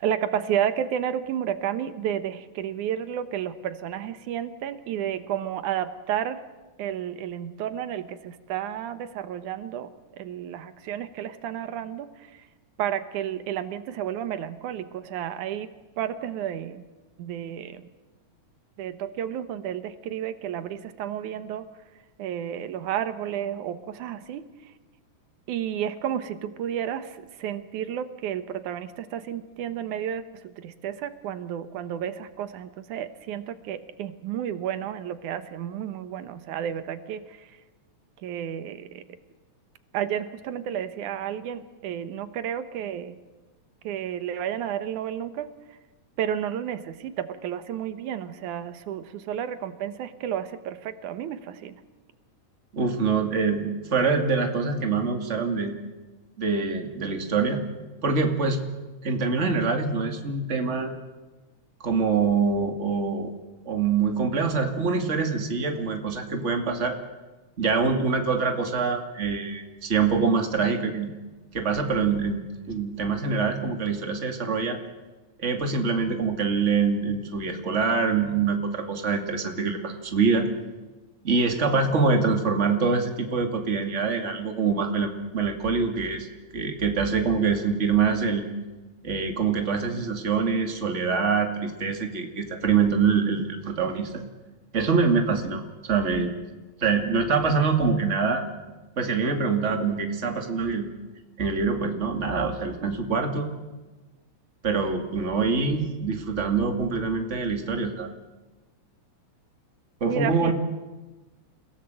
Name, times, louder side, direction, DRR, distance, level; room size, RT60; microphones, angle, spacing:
voice 1, 0.0-6.4 6.8-9.9 10.2-12.4 12.8-15.7 16.0-16.8 17.2-17.8 18.8-21.6 22.2-24.4 25.5-37.2 38.2-39.0 39.9-43.2 43.8-45.5 46.2-51.7 110.1-110.5, right 10 dB, 90° right, 11 dB, 2.6 m, -31 dB
voice 2, 52.7-55.7 56.4-57.6 58.0-58.6 59.0-60.9 61.8-63.3 63.7-67.0 67.6-71.1 71.5-72.4 72.7-74.8 75.4-80.4 81.2-86.3 86.5-88.4 89.0-94.2 94.7-96.3 96.8-98.5 99.0-100.9 101.4-103.5 104.6-108.1 110.0-110.5, right 5 dB, 25° right, 4 dB, 2.3 m, -25 dB
29.0 x 17.5 x 7.8 m, 1.2 s
omnidirectional pair, 3.4 m